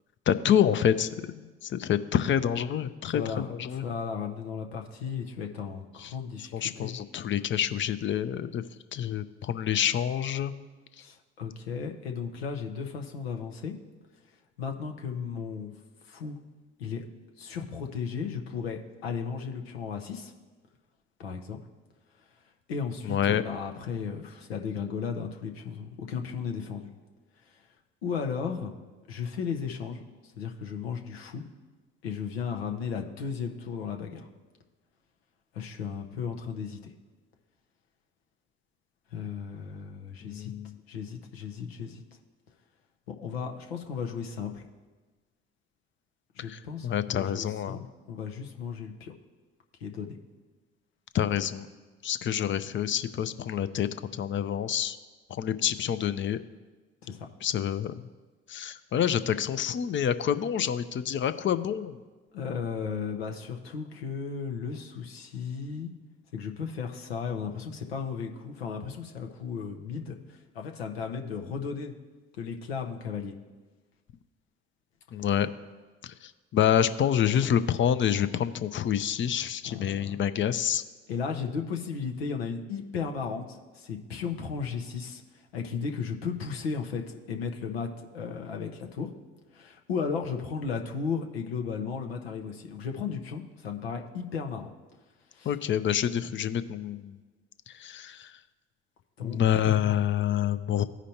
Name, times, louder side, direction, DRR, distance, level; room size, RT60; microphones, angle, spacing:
voice 1, 0.3-1.1 1.4-3.9 6.0-6.1 6.5-8.6 8.9-10.5 23.1-23.4 40.2-40.7 46.5-47.8 51.1-51.7 52.0-55.0 55.3-56.4 57.4-57.9 58.5-62.0 75.1-75.5 76.0-80.8 95.4-97.2 97.7-98.3 99.2-100.8, left 9 dB, 40° left, 12 dB, 0.5 m, -27 dB
voice 2, 3.1-7.0 11.0-13.8 14.6-15.8 16.0-16.4 16.8-17.0 17.4-20.3 21.2-21.6 22.7-26.9 27.4-27.7 28.0-28.7 29.1-31.4 32.0-34.3 35.5-36.8 39.1-40.5 40.9-42.0 43.1-44.7 46.3-47.8 48.1-49.1 49.8-50.1 57.0-57.3 62.3-65.9 66.3-71.9 72.3-73.3 79.6-80.2 81.1-89.1 89.5-94.7 95.3-95.5 99.2-100.0, left 6 dB, 90° left, 3 dB, 0.8 m, -35 dB
14.5 x 5.1 x 2.9 m, 1.3 s
hypercardioid pair, 55°, 30 cm